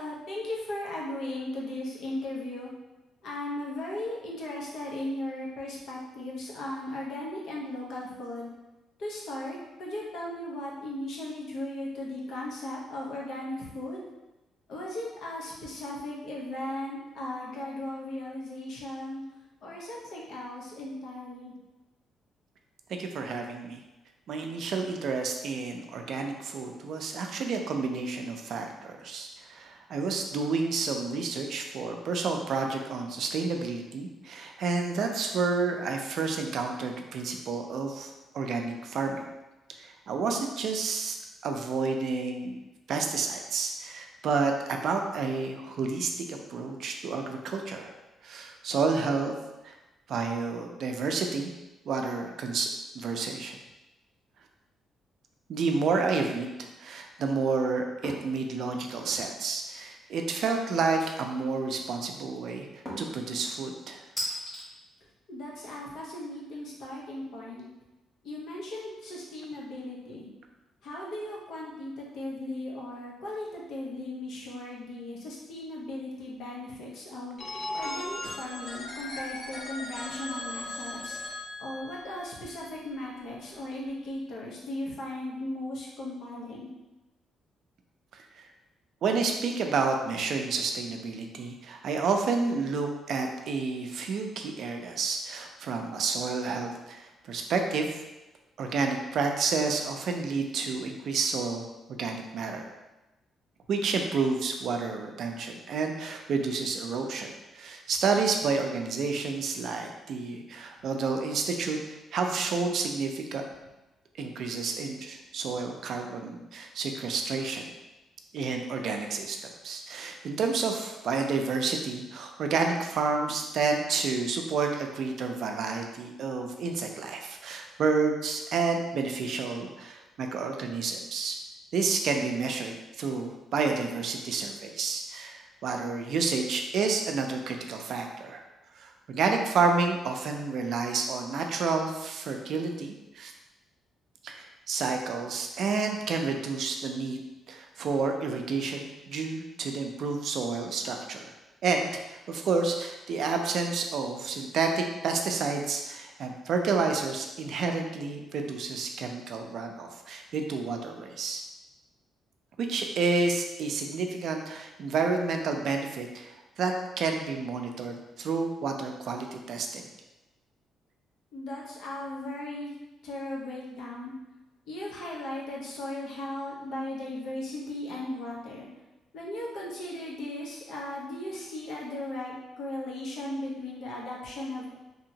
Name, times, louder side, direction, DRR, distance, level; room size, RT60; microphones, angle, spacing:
voice 1, 0.0-2.7 3.2-8.5 9.0-14.0 14.7-19.2 19.6-21.5 65.3-67.6 68.2-70.3 70.8-77.4 77.7-81.3 81.6-86.7 171.3-172.7 173.0-174.1 174.7-178.7 179.1-184.8, left 1 dB, 70° left, -3 dB, 0.8 m, -37 dB
voice 2, 22.9-23.8 24.3-39.2 39.8-41.2 41.4-42.6 42.9-47.9 48.2-49.3 49.6-49.7 50.1-51.5 51.9-52.7 52.9-53.6 55.5-62.7 63.0-64.0 88.1-88.5 89.0-98.0 98.6-101.6 102.0-102.7 103.7-113.4 114.2-117.6 118.3-119.4 119.6-131.4 131.7-138.4 138.7-143.3 144.2-147.2 147.5-151.3 151.6-161.4 162.6-169.9, right 4 dB, 65° right, 3 dB, 0.4 m, -30 dB
bottle cap open, 58.0-58.3 58.8-59.3 61.0-61.5 62.9-63.2 64.2-64.6, equal, 15° left, 1.1 m, -37 dB
Telephone, 77.4-83.2, left 1 dB, 40° left, 0.4 m, -38 dB
2.8 x 2.8 x 2.7 m, 1.0 s
cardioid pair, 90°, 0 cm